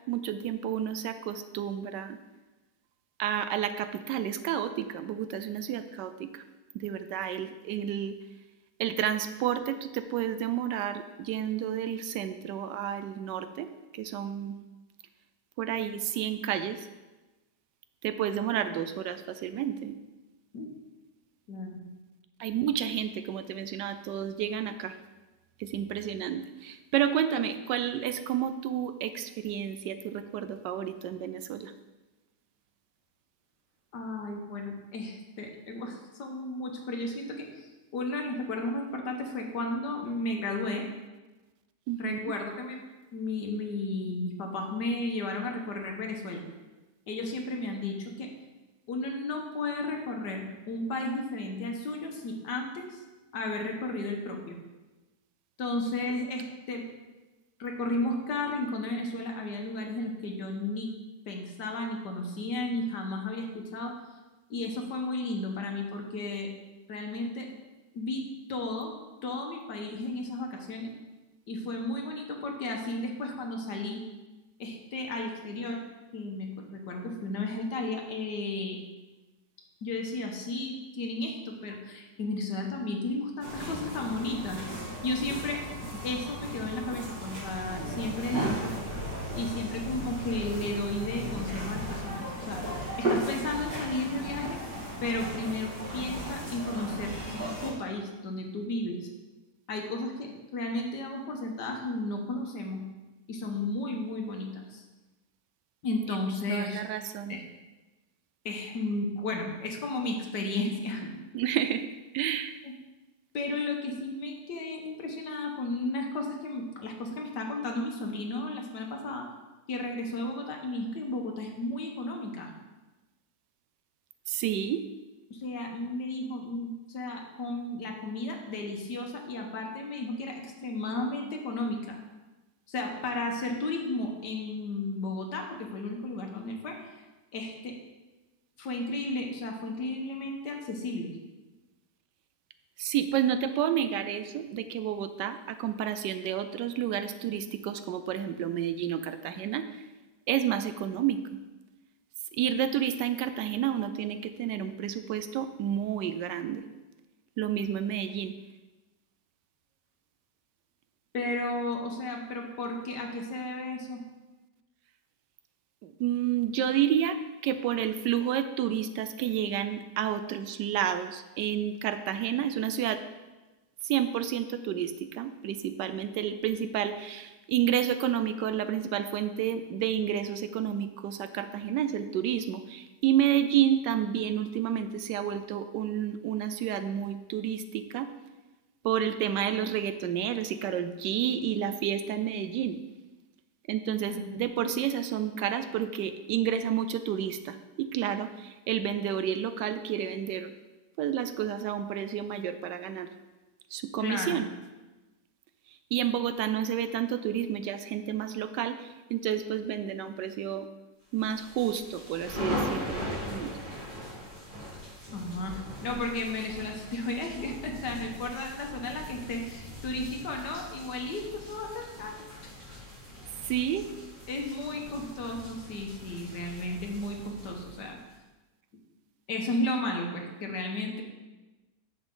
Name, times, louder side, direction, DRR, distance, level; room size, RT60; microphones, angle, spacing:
voice 1, 0.1-2.2 3.2-6.4 6.7-8.1 8.8-13.7 13.9-14.6 15.6-16.9 18.0-19.9 22.4-25.0 25.6-31.7 41.9-42.3 106.5-107.4 111.3-111.9 112.1-112.6 124.3-124.8 142.8-149.8 150.3-151.2 152.3-156.6 157.4-158.3 165.8-173.0 173.8-188.1 188.8-192.8 193.7-200.5 201.0-203.1 203.7-204.5 205.9-210.7 211.1-213.5 223.4-223.9, right 10 dB, 85° right, 11 dB, 1.2 m, -30 dB
voice 2, 21.5-21.8 33.9-40.8 42.0-42.8 43.1-46.4 47.1-48.3 48.9-53.0 53.3-54.6 55.6-56.8 57.6-60.9 61.3-63.9 64.5-66.5 66.9-67.5 67.9-68.2 68.5-68.9 69.2-70.9 71.5-74.0 74.6-75.8 76.1-78.8 79.8-85.6 86.0-88.7 89.3-92.6 93.0-94.6 95.0-97.2 97.6-99.1 99.7-102.8 103.3-104.8 105.8-107.0 107.3-107.4 108.5-111.1 112.6-112.7 113.3-119.3 119.7-122.5 125.3-132.0 132.7-137.0 137.3-137.7 138.6-141.1 161.1-164.0 194.1-194.2 194.6-194.9 204.0-204.4 215.1-215.5 215.8-222.1 222.4-222.5 224.3-228.0 229.3-231.0, left 2 dB, 80° left, 2 dB, 1.8 m, -34 dB
sound 1, 83.4-97.7, equal, 55° right, 3.8 m, -35 dB
sound 2, 211.2-228.1, left 1 dB, 30° right, 3.6 m, -40 dB
9.5 x 7.0 x 3.8 m, 1.1 s
omnidirectional pair, 1.8 m